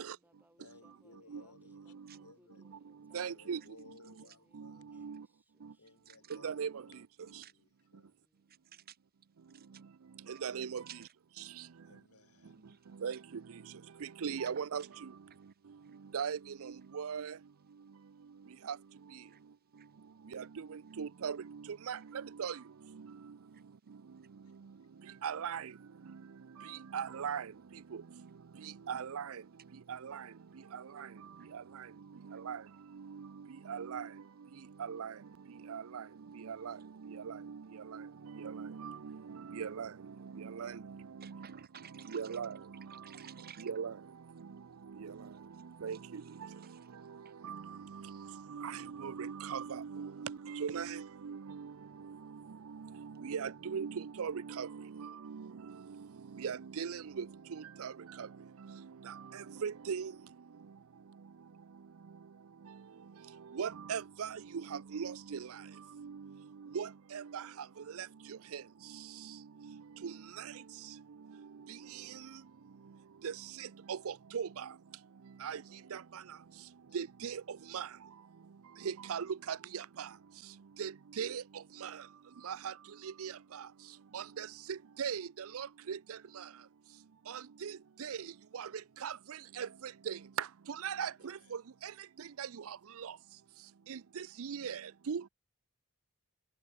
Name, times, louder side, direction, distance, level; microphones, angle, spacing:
voice 1, 0.0-1.6 1.8-3.7 4.0-6.6 7.2-7.7 8.0-8.7, right 1 dB, 10° right, 2.3 m, -72 dB
voice 2, 0.6-1.9 2.2-2.6 3.2-5.1 5.8-7.0 7.2-8.2 11.8-12.8 24.4-24.9 91.0-91.5, left 3 dB, 80° left, 3.2 m, -61 dB
voice 3, 3.1-3.6 4.5-5.3 5.6-5.7 6.3-6.8 10.3-10.8 13.0-13.4 14.0-15.1 16.1-17.4 18.6-18.8 20.3-22.6 22.9-23.3 25.2-25.7 26.6-27.5 27.9-28.0 28.6-29.4 29.9-30.3 30.7-31.1 31.5-31.9 32.3-32.6 32.9-34.2 34.8-35.2 35.6-36.1 36.3-41.6 42.1-43.0 43.6-44.0 44.9-45.3 45.8-46.6 47.1-58.3 58.6-60.1 63.5-67.7 67.9-68.6 68.9-71.0 71.4-72.4 73.2-74.7 75.4-75.6 75.9-76.2 76.9-77.9 78.8-80.1 80.8-82.0 82.4-82.7 83.0-83.7 84.1-86.5 87.3-88.7 89.0-91.9 92.2-93.2 93.9-95.3, right 7 dB, 65° right, 0.5 m, -40 dB
voice 4, 6.0-6.4 7.4-7.5 8.5-9.0 9.5-9.8 10.9-11.1 12.4-13.2 14.5-14.9 15.5-15.6 15.8-16.0 19.3-19.4 19.8-19.9 20.4-20.5 21.9-22.0 23.5-23.6 25.1-25.2 26.7-26.8 28.6-28.7 31.0-31.1 31.4-31.5 32.3-32.4 41.2-42.4 42.9-43.7 45.0-47.4, right 9 dB, 45° right, 1.1 m, -57 dB
head